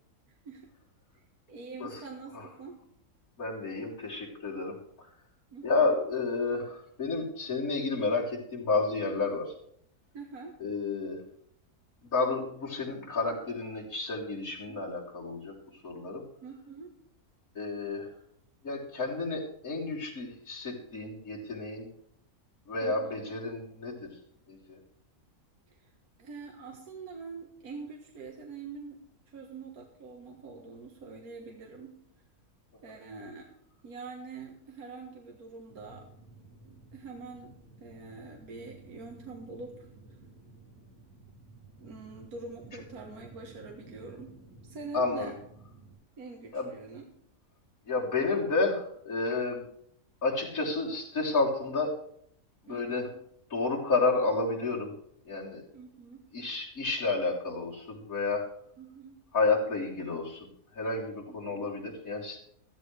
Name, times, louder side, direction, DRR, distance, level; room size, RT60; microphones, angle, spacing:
voice 1, 0.3-0.7 1.5-2.8 5.5-6.0 10.1-10.5 14.7-14.8 16.4-16.9 22.8-23.4 25.7-25.9 26.2-29.0 29.3-32.0 32.8-33.5 33.8-36.1 36.6-39.8 41.8-44.4 44.6-45.4 46.2-47.1 52.7-53.1 55.7-56.3 58.8-59.2 61.2-61.7, right 4 dB, 75° right, 1 dB, 1.9 m, -45 dB
voice 2, 3.4-4.8 5.6-9.5 10.6-11.2 12.0-15.5 15.8-16.2 17.6-18.1 18.6-21.9 22.7-24.1 24.5-24.8 32.9-33.0 44.9-45.3 46.5-46.7 47.9-49.6 50.2-51.9 52.6-53.1 53.5-54.9 55.3-55.6 56.3-58.4 59.3-60.5 60.8-62.4, left 3 dB, 65° left, -4 dB, 3.9 m, -30 dB
sound 1, 35.7-45.9, right 2 dB, 10° left, 5.2 m, -53 dB
16.0 x 13.5 x 3.3 m, 0.68 s
omnidirectional pair, 1.6 m